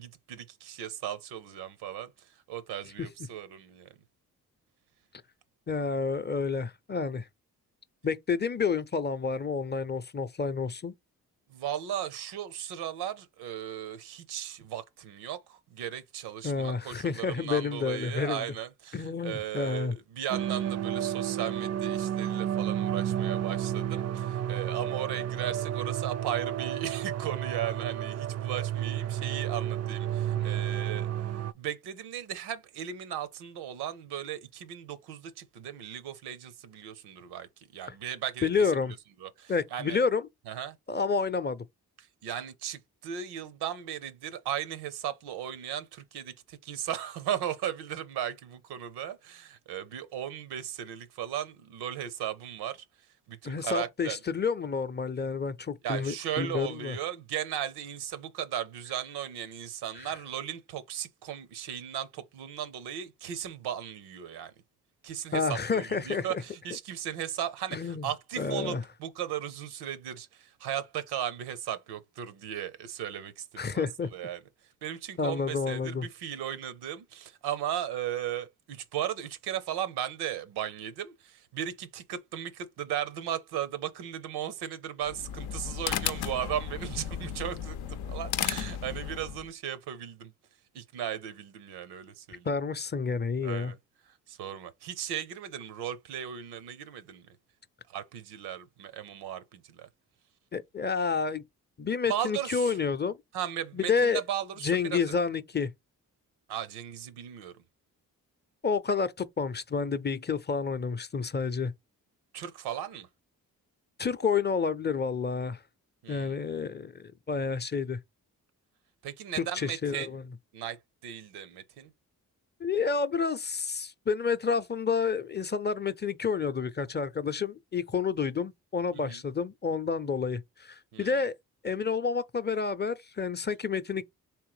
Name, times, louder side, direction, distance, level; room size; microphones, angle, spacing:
voice 1, 0.0-2.1 2.5-3.9 11.5-31.1 31.5-38.8 39.2-40.0 40.5-40.8 42.2-52.8 53.3-54.2 55.8-64.5 65.0-73.8 74.1-74.4 74.8-90.3 90.7-92.5 93.4-93.8 94.3-97.3 97.9-99.9 102.1-102.8 103.3-105.0 106.5-107.5 112.3-113.1 116.0-116.4 119.0-120.2 120.5-121.9 128.9-129.2 130.9-131.2, right 10 dB, 90° right, 0.7 m, -36 dB
voice 2, 5.7-7.3 8.0-10.9 16.4-18.5 18.9-20.0 30.4-30.5 38.4-38.9 39.5-40.3 40.9-41.6 53.4-57.0 60.0-60.1 65.3-66.4 67.7-68.1 68.4-68.8 73.6-74.1 75.2-76.1 92.4-93.7 100.5-101.4 101.8-103.2 103.7-104.2 104.6-105.7 108.6-111.7 114.0-115.6 116.1-118.0 119.3-120.2 122.6-131.3 131.6-134.0, left 5 dB, 25° left, 0.5 m, -29 dB
sound 1, 20.3-31.5, right 10 dB, 45° right, 0.4 m, -31 dB
sound 2, 85.0-89.5, left 10 dB, 80° left, 0.6 m, -34 dB
3.4 x 3.1 x 4.8 m
supercardioid pair, 50°, 38 cm